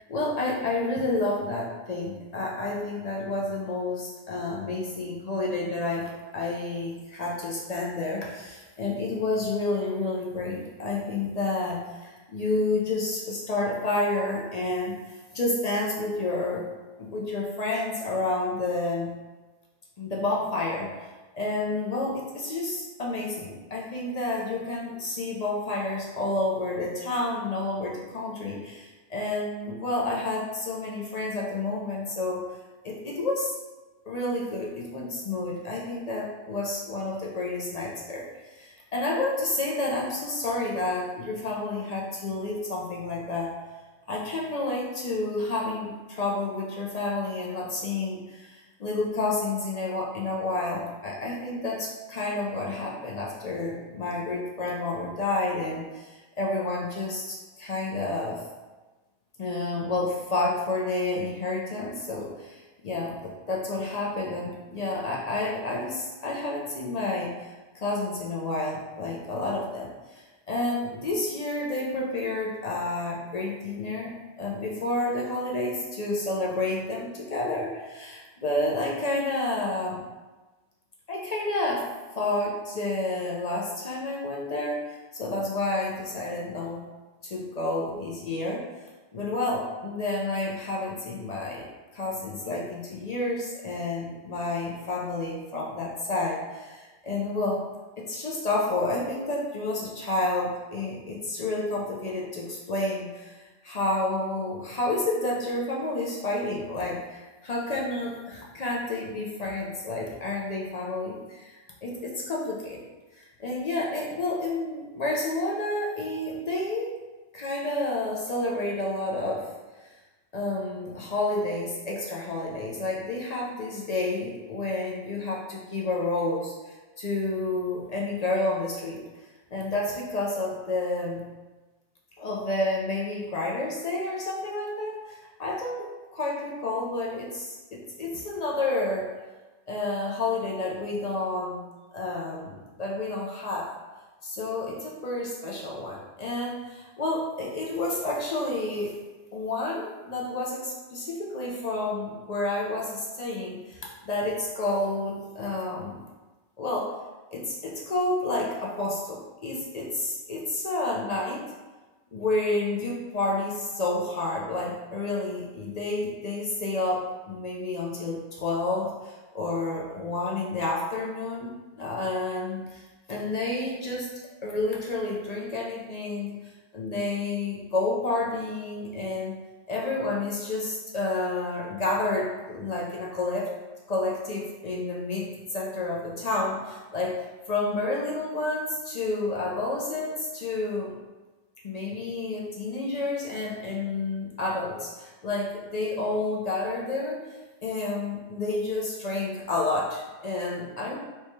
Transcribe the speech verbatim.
Well, I, I really love that thing. I, I think that was the most uh, amazing holiday that I I had to spend there, and it was really really great. I think that you just start a fire and just dance with your with your friends around the the bonfire, and well, it's, it's just amazing. I think that you can see bonfires all over the town and all over the country, and well, I had so many friends at the moment, so it, it was really good. It went smooth. I think that was one of the greatest nights there. And I want to say that I'm so sorry that your family had to leave something like that. I can relate to having trouble with your family and not seeing little cousins in a, whi- in a while. I, I think that's kind of what happened after my great grandmother died, and everyone just kind of, uh, well, fought for the inheritance. So, yeah, th- that's what happened. And yeah, I, I, I, was, I haven't seen my cousins in a while, like a lot of them. And this year they prepared a great dinner uh, before the holidays to celebrate them together, but I kind of I kind of thought the last time I went there, so that's why I decided not to go this year. But well, then I haven't seen my cousins like in two years and my family from that side. And well, it's just awful. I think that you as a child, i- it's really complicated to explain how how is it that your family is fighting? Like, how can can't they be friends? Like, aren't they family? It, it's complicated. And yeah, and well, in Barcelona, eh, they kind of celebrate a lot of um, holidays, extra holidays. Like they have this day when you have to give a rose to any girl on the street, and that's because of the of the maybe Grinders Day or something like that. I don't quite recall, but it's it's it's another uh, holiday that we don't um, that we don't have. So it's a very special one, and well, i- it was actually one that was specifically from where I was staying. That it's called um, well, it's it's called like Apostle. It's it's it's a night when you party so hard, like really, they they stay up maybe until twelve or one in the afternoon, and and they just literally drink anything. They go partying, and everyone is just uh, gathered like in a collect collective in the mid center of the town, like from very little ones to adolescents to maybe teenagers and, and adults. Like they all gather there and they just drink a lot. And I'm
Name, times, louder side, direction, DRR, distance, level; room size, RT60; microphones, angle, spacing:
voice 1, 0.0-16.7 17.0-19.1 20.0-21.0 21.3-32.4 32.8-33.6 34.1-38.3 38.5-43.5 44.1-58.4 59.4-80.0 81.1-81.8 82.2-86.8 87.2-88.6 89.1-91.7 91.9-97.6 98.0-103.4 103.6-112.8 113.1-116.9 117.3-119.4 120.3-129.0 129.5-131.2 132.2-139.1 139.7-141.6 141.9-143.7 144.2-148.9 149.3-156.0 156.6-156.9 157.3-161.4 162.1-171.5 171.8-174.1 174.4-176.3 176.7-179.4 179.7-183.5 183.9-190.9 191.6-197.2 197.6-201.0, left 2 dB, 50° left, -3 dB, 0.5 m, -30 dB
4.4 x 2.2 x 3.0 m, 1.2 s
omnidirectional pair, 1.2 m